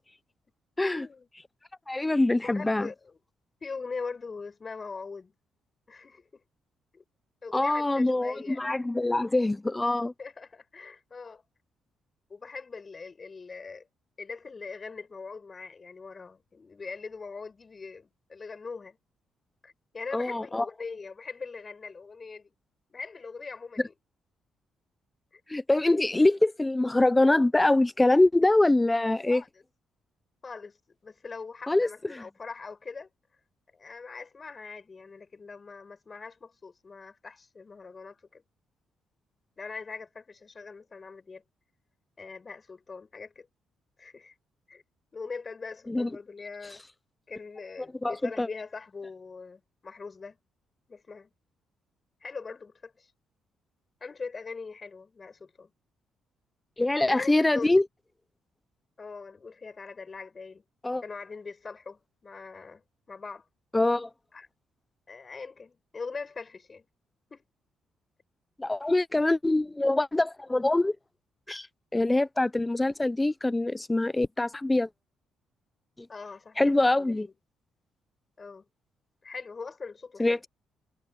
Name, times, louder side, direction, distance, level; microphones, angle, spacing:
voice 1, 0.8-1.3 2.4-3.2 3.6-5.3 5.9-6.4 6.9-7.0 7.4-8.6 10.2-11.4 12.3-13.9 14.2-19.0 19.6-22.5 22.9-23.9 25.3-25.4 29.3-29.5 30.4-30.8 31.0-33.1 33.7-38.4 39.6-41.4 42.2-43.5 44.0-44.3 44.7-44.8 45.1-46.8 47.3-50.4 50.9-51.3 52.2-53.1 54.0-55.7 57.0-57.7 59.0-60.6 61.0-62.8 63.1-63.5 64.3-64.5 65.1-66.9 67.3-67.4 76.1-77.3 78.4-78.6 79.2-80.5, left 4 dB, 35° left, 7.9 m, -41 dB
voice 2, 1.9-2.9 7.5-10.1 20.1-20.7 25.5-29.4 31.7-32.2 45.9-46.1 48.0-48.5 56.8-57.8 60.8-61.0 63.7-64.1 68.6-71.0 71.5-71.7 71.9-74.9 76.0-76.1 76.6-77.3 80.2-80.5, left 2 dB, 15° left, 0.7 m, -24 dB
cardioid pair, 90°, 0 cm